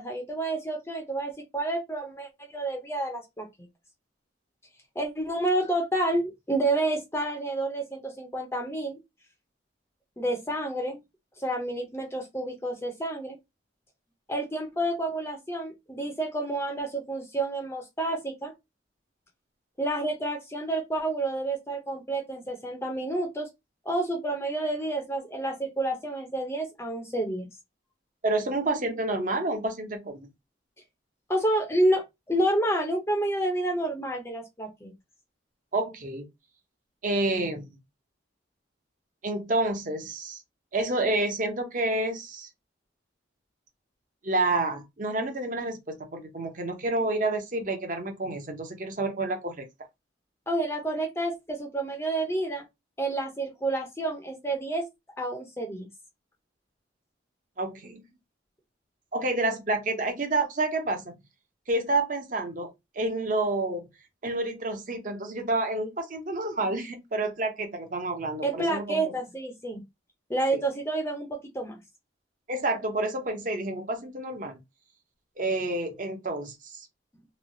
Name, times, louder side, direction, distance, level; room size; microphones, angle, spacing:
voice 1, 0.0-3.5 5.0-9.0 10.2-11.0 11.4-13.4 14.3-18.5 19.8-23.5 23.8-27.5 31.3-34.9 50.5-52.6 53.0-54.8 55.2-55.9 68.4-69.8 70.3-71.8, right 1 dB, 15° left, 0.6 m, -29 dB
voice 2, 28.2-30.3 35.7-36.3 37.0-37.7 39.2-40.4 40.7-42.5 44.2-49.7 57.6-58.1 59.1-61.1 61.7-62.7 63.0-63.9 64.2-69.1 72.5-74.6 75.4-76.9, right 2 dB, 45° right, 0.7 m, -29 dB
3.0 x 2.3 x 2.7 m
head